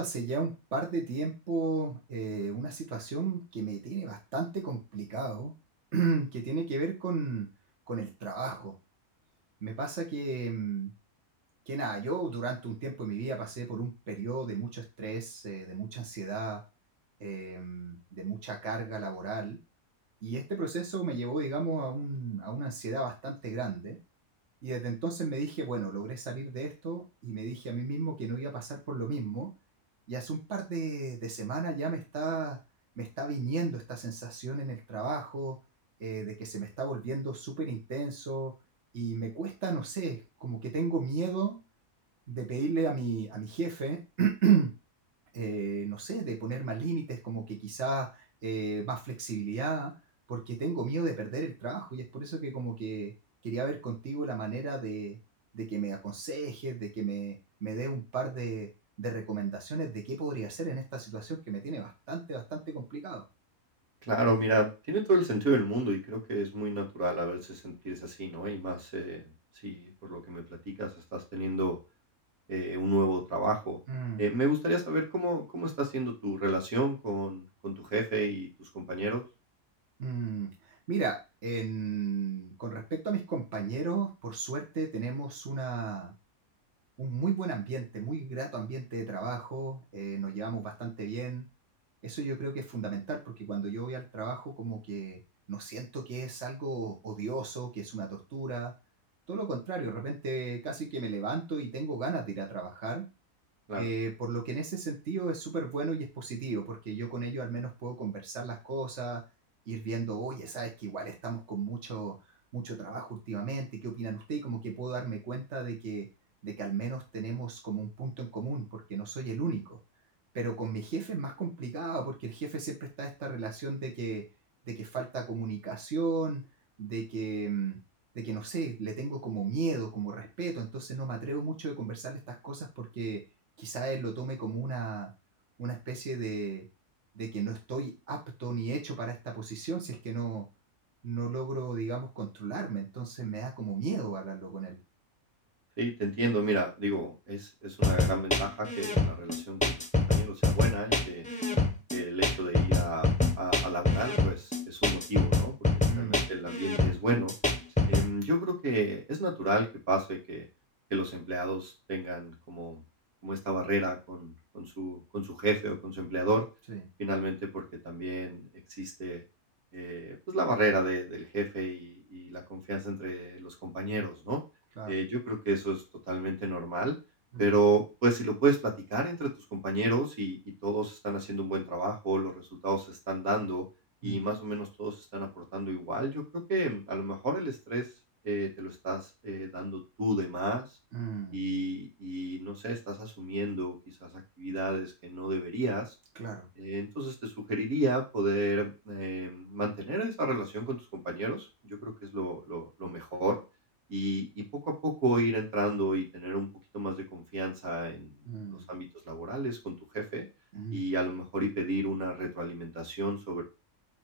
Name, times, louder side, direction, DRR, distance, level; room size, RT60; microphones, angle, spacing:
voice 1, 0.0-5.5 5.9-7.5 7.9-8.7 9.6-10.9 11.7-16.6 17.2-19.6 20.2-24.0 24.6-29.5 30.1-32.6 33.0-35.6 36.0-38.5 38.9-41.6 42.3-44.7 45.3-49.9 50.3-53.1 53.4-55.2 55.5-57.4 57.6-58.7 59.0-63.2 73.9-74.2 80.0-86.1 87.0-91.4 92.0-95.2 95.5-98.7 99.3-103.0 103.8-109.2 109.7-112.1 112.5-116.1 116.4-119.8 120.3-124.2 124.7-126.4 126.8-127.8 128.2-133.2 133.6-135.1 135.6-136.6 137.1-140.4 141.0-144.8 155.9-156.2 157.8-157.9 166.7-166.8 174.8-174.9 177.3-177.4 184.0-184.2 190.9-191.4 196.2-196.5 208.3-208.7 210.5-210.8, right 4 dB, 55° right, 1 dB, 1.7 m, -34 dB
voice 2, 64.1-69.3 69.6-71.8 72.5-73.8 74.2-79.2 103.7-103.9 145.8-151.3 151.9-157.3 157.9-160.5 160.9-162.8 163.2-166.5 167.0-168.5 168.8-169.2 169.7-174.4 174.9-177.0 177.4-183.6 184.0-187.9 188.2-190.7 191.3-193.8 194.0-195.9 196.6-201.5 201.8-203.4 203.9-206.5 206.7-208.1 208.7-210.2 210.7-213.4, right 1 dB, 75° right, 1 dB, 2.1 m, -31 dB
sound 1, 147.8-158.1, left 3 dB, 5° left, 0.8 m, -26 dB
8.6 x 3.0 x 4.6 m, 0.27 s
omnidirectional pair, 1.5 m